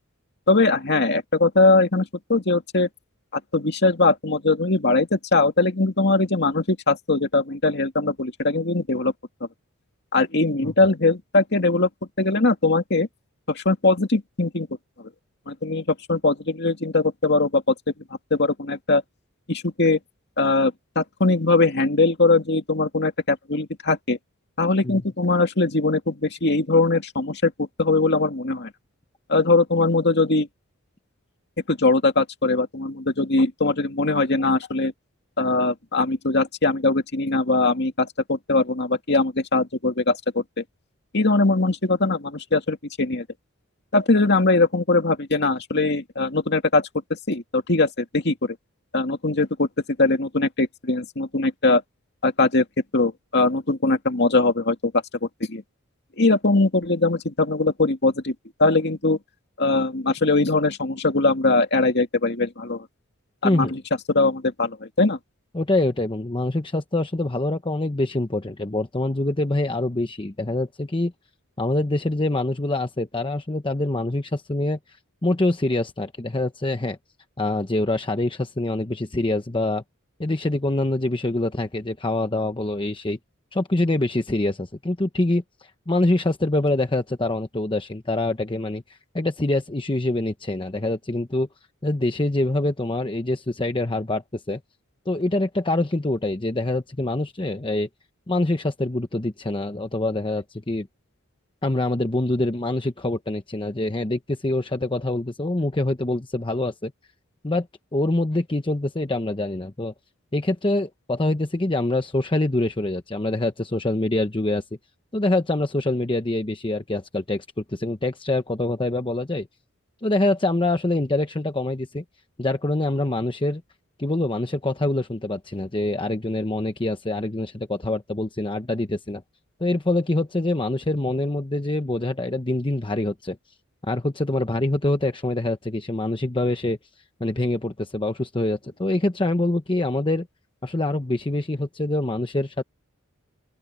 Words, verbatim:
তবে হ্যাঁ, একটা কথা এখানে সত্য যে হচ্ছে আত্মবিশ্বাস বা আত্মমর্যাদা তুমি যদি বাড়াইতে চাও, তাহলে কিন্তু তোমার এই যে মানসিক স্বাস্থ্য, যেটা মেন্টাল হেলথ আমরা বলি, সেটা কিন্তু ডেভেলপ করতে হবে। আর এই মেন্টাল হেলথটাকে ডেভেলপ করতে গেলে না তোমাকে সবসময় পজিটিভ থিঙ্কিং করতে হবে। মানে তুমি সবসময় পজিটিভলি চিন্তা করতে পারো বা পজিটিভলি ভাবতে পারো কোনো একটা ইস্যুকে আহ তাৎক্ষণিকভাবে হ্যান্ডেল করার যদি তোমার কোনো একটা ক্যাপাবিলিটি থাকে, তাহলে হুম। কিন্তু তোমার আসলে জীবনে খুব বেশি এই ধরনের সমস্যায় পড়তে হবে বলে আমার মনে হয় না। আহ, ধরো তোমার মধ্যে যদি একটু জড়তা কাজ করে, বা তোমার মধ্যে যদি তোমার যদি মনে হয় যে না আসলে আহ, আমি তো যাচ্ছি, আমি কাউকে চিনি না, বা আমি কাজটা করতে পারবো না, বা কে আমাকে সাহায্য করবে কাজটা করতে, এই ধরনের মন মানসিকতা না মানুষকে আসলে পিছিয়ে নিয়ে যায়। তার থেকে যদি আমরা এরকম করে ভাবি যে না আসলে আহ, নতুন একটা কাজ করতেছি, তো ঠিক আছে দেখি করে, আহ, নতুন যেহেতু করতেছি তাহলে নতুন একটা এক্সপিরিয়েন্স, নতুন একটা আহ, কাজের ক্ষেত্র, আহ, নতুন কোনো একটা মজা হবে হয়তো কাজটা করতে গিয়ে, এইরকম করে যদি আমরা চিন্তা ভাবনা গুলো করি পজিটিভলি, তাহলে কিন্তু আহ, আসলে ওই ধরনের সমস্যাগুলো আমরা এড়াই যাইতে পারি বেশ ভালোভাবে। আর হুম হুম। মানসিক স্বাস্থ্যটাও আমাদের ভালো হয়, তাই না? ওটাই ওটাই বন্ধু, মানসিক স্বাস্থ্য আসলে ভালো রাখা অনেক বেশি ইম্পর্টেন্ট বর্তমান যুগেতে ভাই, আরো বেশি দেখা যাচ্ছে কি আমাদের দেশের যে মানুষগুলো আছে তারা আসলে তাদের মানসিক স্বাস্থ্য নিয়ে মোটেও সিরিয়াস না আর কি। দেখা যাচ্ছে হ্যাঁ, আহ, যে ওরা শারীরিক স্বাস্থ্য নিয়ে অনেক বেশি সিরিয়াস, বা এদিক সেদিক অন্যান্য যে বিষয়গুলো থাকে যে খাওয়া দাওয়া বলো এই সেই সবকিছু নিয়ে বেশি সিরিয়াস আছে, কিন্তু ঠিকই মানসিক স্বাস্থ্যের ব্যাপারে দেখা যাচ্ছে তারা অনেকটা উদাসীন, তারা ওটাকে মানে একটা সিরিয়াস ইস্যু হিসেবে নিচ্ছেই না দেখা যাচ্ছে। কিন্তু দেশে যেভাবে তোমার এই যে সুইসাইডের হার বাড়তেছে, তো এটার একটা কারণ কিন্তু ওটাই যে দেখা যাচ্ছে কি মানুষ যে এই মানসিক স্বাস্থ্যের গুরুত্ব দিচ্ছে না, অথবা দেখা যাচ্ছে কি আমরা আমাদের বন্ধুদের মানসিক খবরটা নিচ্ছি না, যে হ্যাঁ দেখতেছি ওর সাথে কথা বলতেছে, ও মুখে হয়তো বলতেছে ভালো আছে, বাট ওর মধ্যে কি চলতেছে এটা আমরা জানি না। তো এই ক্ষেত্রে কথা হইতেছে কি যে আমরা সোশ্যালি দূরে সরে যাচ্ছি, আমরা দেখা যাচ্ছে সোশ্যাল মিডিয়ার যুগে আছি। তো দেখা যাচ্ছে আমরা সোশ্যাল মিডিয়া দিয়ে বেশি আর কি আজকাল টেক্সট করতেছি, এবং টেক্সট আর কত কথাই বা বলা যায়। তো দেখা যাচ্ছে আমরা আসলে ইন্টারাকশনটা কমাই দিছি, যার কারণে আমরা মানুষের কি বলবো মানুষের কথাগুলো শুনতে পাচ্ছি না, যে আরেকজনের মনে কি আছে, আরেকজনের সাথে কথাবার্তা বলছি না, আড্ডা দিতেছি না। তো এর ফলে কি হচ্ছে যে মানুষের মনের মধ্যে যে বোঝাটা এটা দিন দিন ভারী হচ্ছে। আর হচ্ছে তোমার ভারী হতে হতে একসময় দেখা যাচ্ছে কি সে মানসিক ভাবে সে মানে ভেঙে পড়তেছে বা অসুস্থ হয়ে যাচ্ছে। তো এই ক্ষেত্রে আমি বলবো কি আমাদের আসলে আরো বেশি বেশি হচ্ছে যে মানুষের সাথে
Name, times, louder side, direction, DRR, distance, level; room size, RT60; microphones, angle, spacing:
voice 1, 0.5-2.9 3.3-9.1 10.1-11.9 12.2-13.1 13.5-14.7 15.5-17.6 18.3-19.0 19.5-20.0 20.4-24.2 24.6-28.7 29.3-30.5 31.7-34.9 35.4-40.4 41.1-43.2 43.9-46.9 47.3-48.6 48.9-49.7 50.0-51.8 52.2-52.6 52.9-55.0 55.5-55.6 56.2-58.3 58.6-59.2 59.6-62.8 63.4-63.8 64.1-65.2, left 3 dB, 50° left, 2.4 m, -21 dB
voice 2, 65.5-71.1 71.6-74.8 75.2-77.0 77.4-79.8 80.2-83.2 83.5-85.4 85.9-88.8 89.1-91.5 91.8-94.6 95.1-97.9 98.3-100.9 101.6-106.9 107.4-107.7 107.9-109.9 110.3-114.6 115.1-119.5 120.0-122.0 122.4-123.6 124.0-129.2 129.6-133.4 133.9-136.8 137.2-140.3 140.6-142.6, left 2 dB, 25° left, 0.9 m, -25 dB
open air
head